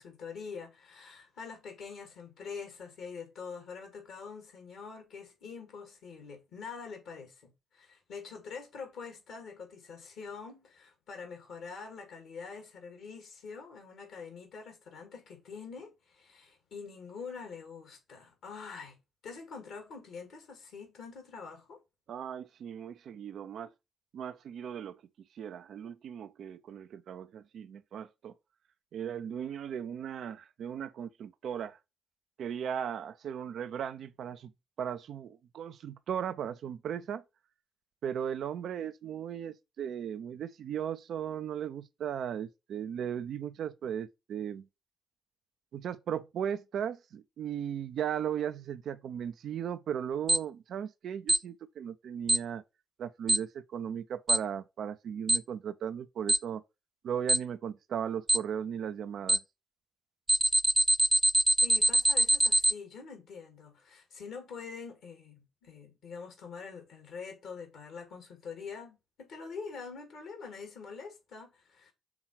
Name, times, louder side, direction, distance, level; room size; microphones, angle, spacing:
voice 1, 0.0-19.0 19.2-21.8 61.6-71.9, left 5 dB, 60° left, 2.3 m, -45 dB
voice 2, 22.1-23.7 24.1-25.0 25.3-28.3 28.9-31.8 32.4-34.5 34.8-37.2 38.0-44.7 45.7-52.6 53.0-56.6 57.0-59.4, right 8 dB, 55° right, 0.5 m, -37 dB
Alarm, 50.3-50.4 51.3-51.4 52.3-52.4 53.3-53.4 54.3-54.4 55.3-55.4 56.3-56.4 57.3-57.4 58.3-58.4 59.3-59.4 60.3-62.7, right 1 dB, 15° right, 0.7 m, -23 dB
5.9 x 3.8 x 5.7 m
figure-of-eight pair, 45°, 0 cm